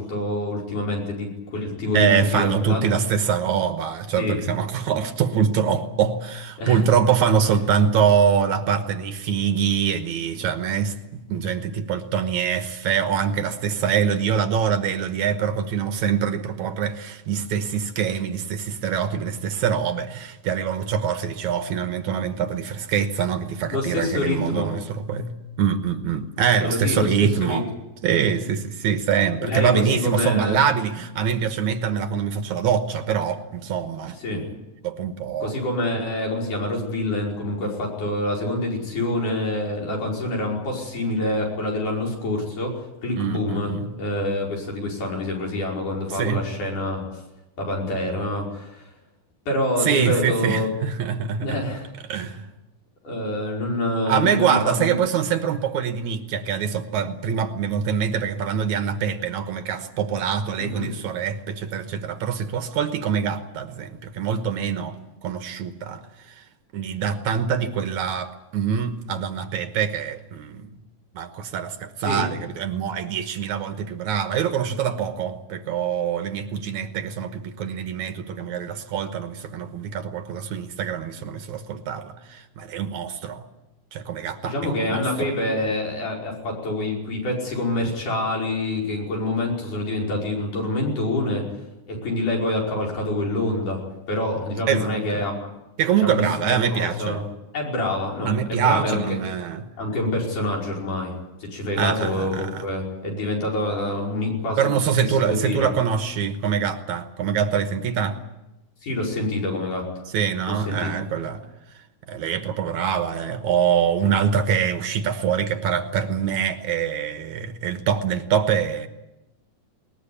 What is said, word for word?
ultimamente di quel tipo di Eh, musica fanno tutti la qua. stessa roba, certo che siamo Sì. accorto, purtroppo. Purtroppo fanno soltanto la parte dei fighi e di, cioè a me s- gente tipo il Tony F o anche la stessa Elodie, io l'adoro ad Elodie, eh, però continuano sempre a riproporre gli stessi schemi, gli stessi stereotipi, le stesse robe. Ti arriva Lucio Corsi e dici, oh, finalmente una ventata di freschezza, no? Che ti fa Lo capire che stesso il mondo non è ritmo, solo quello. Mm, mm, mm. Eh, lo quello lì, stesso lo stesso ritmo. ritmo. Sì, sì, sì, sì, sempre. Che va È così benissimo, sono come... ballabili. A me piace mettermela quando mi faccio la doccia, però, insomma, Sì, dopo un così po'. come, come si chiama Rose Villain, comunque ha fatto la seconda edizione, la canzone era un po' simile a quella dell'anno scorso, Click Mm, mm, Boom, mm. eh, questa di quest'anno mi sembra si chiama, quando fa quella Sì, scena la Pantera, no? Però, sì, sì, sì. ripeto, eh, eh, non, A me guarda, sai che poi sono sempre un po' quelle di nicchia che adesso pa- prima mi è venuto in mente perché parlando di Anna Pepe, no? Come che ha spopolato lei con il suo rap, eccetera, eccetera. Però se tu ascolti come Gatta, ad esempio, che è molto meno conosciuta, mi dà tanta di quella mm, ad Anna Pepe che mm, manco stare a scherzare, capito? È, sì, mo- è diecimila volte più brava. Io l'ho conosciuta da poco perché ho le mie cuginette che sono più piccoline di me, tutto che magari l'ascoltano, visto che hanno pubblicato qualcosa su Instagram e mi sono messo ad ascoltarla. Ma lei è un mostro. Cioè, come gatta è diciamo che un Anna mostro. Pepe ha, ha fatto quei, quei pezzi commerciali che in quel momento sono diventati un tormentone e quindi lei poi ha cavalcato quell'onda, però diciamo non è che Esatto. ha, Che ci ha comunque è brava, eh, messo a me una piace. cosa... È brava, A me no, è brava, è piace, non anche, è... anche un personaggio ormai, se ci fai Ah, caso ah, ah, ah. comunque è diventata un- quasi Però non so se tu, la- se tu la indiscutibile. conosci come gatta. Come gatta l'hai sentita? Sì, l'ho sentita come gatto, Sì, l'ho no? Eh, sentita. quella... eh, lei è proprio brava. eh. Ho un'altra che è uscita fuori che per, per me è, è il top del top, è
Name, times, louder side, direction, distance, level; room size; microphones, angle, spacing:
voice 1, 0.0-2.9 4.2-4.4 6.6-6.8 23.7-24.7 26.6-27.6 29.4-30.6 34.2-34.4 35.4-42.7 43.0-47.2 47.6-48.9 49.5-50.7 51.4-51.9 53.0-55.0 60.6-60.9 72.0-72.3 84.4-91.4 91.9-95.5 96.0-97.2 97.5-99.0 99.8-101.1 101.5-104.7 105.1-105.7 108.8-109.9 110.7-110.9, left 1 dB, 70° left, 6.8 m, -26 dB
voice 2, 1.9-25.3 25.6-27.7 28.0-34.6 34.8-35.5 43.2-43.9 46.1-46.4 49.8-51.6 52.1-52.4 54.1-65.0 65.2-66.0 66.3-66.4 66.7-70.8 71.1-83.5 83.9-85.3 94.7-95.3 95.8-97.3 98.2-99.7 101.8-102.7 104.6-108.2 110.1-111.5 112.1-118.9, right 7 dB, 70° right, 2.5 m, -24 dB
21.0 x 20.0 x 8.6 m
omnidirectional pair, 3.7 m